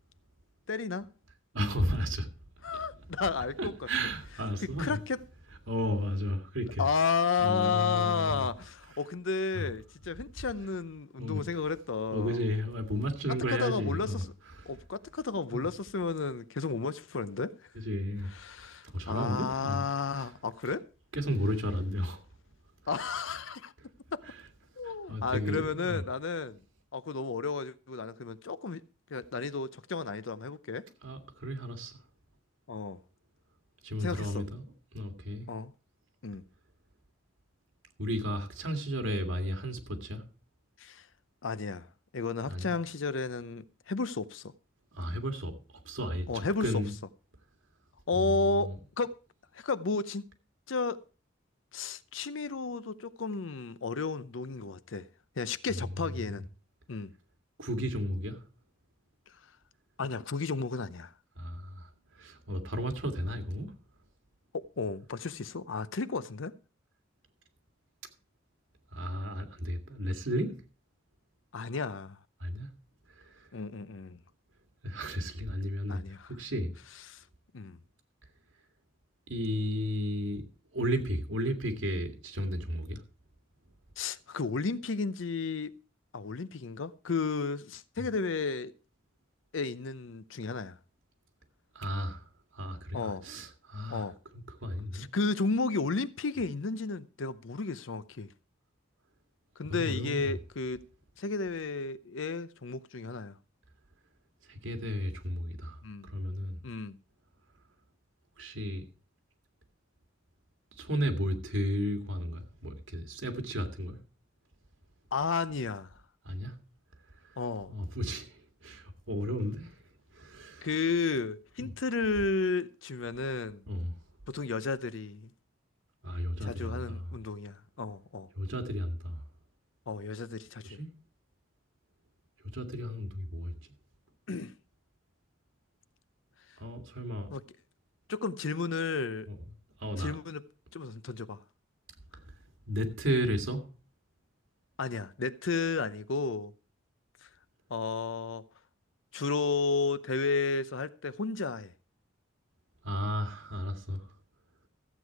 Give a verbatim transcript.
때리나? 맞아. 나 알 것 같아. 알았어. 그 크라켓? 어 맞아. 크리켓. 아, 어 근데 진짜 흔치 않는 운동을 어, 생각을 했다. 어 그지. 못 맞추는 걸 까뜩하다가 해야지. 몰랐었, 어. 어 까뜩하다가 몰랐었으면은 계속 못 맞출 뻔했는데? 그지. 어, 잘하는데? 아, 아 그래? 계속 모를 줄 알았는데요. 아, 아 되게, 그러면은 어. 나는 아 그거 너무 어려워가지고 나는 그러면 조금 그냥 난이도 적정한 난이도 한번 해볼게. 아 그래 알았어. 어 질문 생각했어. 들어갑니다. 오케이. 어, 음. 우리가 학창 시절에 많이 한 스포츠야? 아니야. 이거는 아니. 학창 시절에는 해볼 수 없어. 아 해볼 수 없, 없어 아예 어, 해볼 수 접근. 없어. 어, 어, 그, 그니까 뭐 진짜 취미로도 조금 어려운 운동인 것 같아. 그냥 쉽게 접하기에는. 음, 음. 구기 종목이야? 아니야, 구기 종목은 아니야. 아, 어, 나 바로 맞춰도 되나 이거? 어, 어, 맞출 수 있어? 아, 틀릴 것 같은데? 아, 안, 안 되겠다. 레슬링? 아니야. 아니야? 응, 응, 응. 레슬링 아니면 아니야. 혹시 음. 이 올림픽, 올림픽에 지정된 종목이야? 그 올림픽인지, 아, 올림픽인가? 그 세계대회에 있는 중에 하나야. 아, 아 그래. 어, 아, 어. 그, 그거 아닌데? 그 종목이 올림픽에 있는지는 내가 모르겠어, 정확히. 근데 이게 음, 그 세계대회의 종목 중에 하나야. 세계대회 종목이다. 음, 그러면은 음. 혹시 손에 뭘 들고 하는 거야? 뭐 이렇게 쇠붙이 같은 걸? 아니야. 아니야? 어, 어, 뭐지? 어, 어려운데? 그 어, 힌트를 주면은 어. 보통 여자들이 아, 여자들이 자주 하는 한다. 운동이야. 어, 어, 여자들이 한다. 어, 여자들이 자주 해. 뭐지? 여자들이 하는 운동이 뭐가 있지? 어, 설마. 어, 조금 질문을 어, 어, 나 질문을 좀 던져봐. 네트를 써? 아니야, 네트 아니고 어 주로 대회에서 할 때 혼자 해. 아, 알았어.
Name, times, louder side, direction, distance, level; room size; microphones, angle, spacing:
voice 1, 0.7-1.1 2.6-3.7 4.8-5.2 6.8-12.4 13.5-14.2 14.7-17.5 18.3-20.8 22.9-23.7 24.1-24.2 24.8-26.6 26.9-28.8 29.1-30.8 32.7-33.0 34.0-34.4 35.5-35.7 36.2-36.4 40.8-41.1 41.4-41.9 42.1-44.5 46.3-46.8 48.1-49.1 49.5-50.2 50.7-51.0 51.7-55.1 55.4-56.4 56.9-57.1 60.0-61.1 64.5-66.5 71.5-72.2 73.5-74.2 75.9-76.3 77.1-77.2 77.5-77.8 84.0-85.7 86.1-88.7 89.5-90.8 92.9-93.3 93.9-94.1 94.9-98.3 99.6-100.8 101.2-103.3 105.8-106.1 106.6-107.0 115.1-115.9 117.4-117.7 120.6-123.6 124.3-125.3 126.4-128.3 129.9-130.8 134.3-134.5 137.3-137.4 138.1-139.3 140.0-140.4 140.7-141.4 144.8-146.5 147.2-147.3 147.7-148.4 149.1-151.7, left 4 dB, 75° left, 0.7 m, -32 dB
voice 2, 1.5-2.3 3.6-5.0 5.7-6.9 7.4-8.5 9.5-9.7 11.2-11.5 12.1-14.2 14.6-14.7 15.5-15.7 17.8-18.3 18.6-19.9 20.2-20.3 21.1-22.2 24.3-24.4 24.8-26.0 31.0-32.0 33.8-35.5 38.0-40.2 42.5-42.7 44.9-45.5 45.8-46.9 48.1-48.8 55.7-56.4 57.6-58.4 61.4-61.9 62.1-63.7 68.9-70.6 72.4-72.7 73.2-73.5 74.8-76.0 76.3-76.7 79.3-80.4 80.7-83.0 91.7-94.1 94.3-95.1 99.7-100.3 104.4-106.6 108.4-108.8 110.7-114.0 116.2-116.6 117.3-117.4 117.7-119.8 120.1-120.7 121.6-121.7 123.7-123.9 126.0-127.1 128.3-129.2 130.6-130.9 132.5-133.5 136.6-137.3 139.3-139.4 139.8-140.2 142.7-143.7 152.8-154.1, equal, 85° right, 2.1 m, -34 dB
14.0 x 8.2 x 4.7 m
head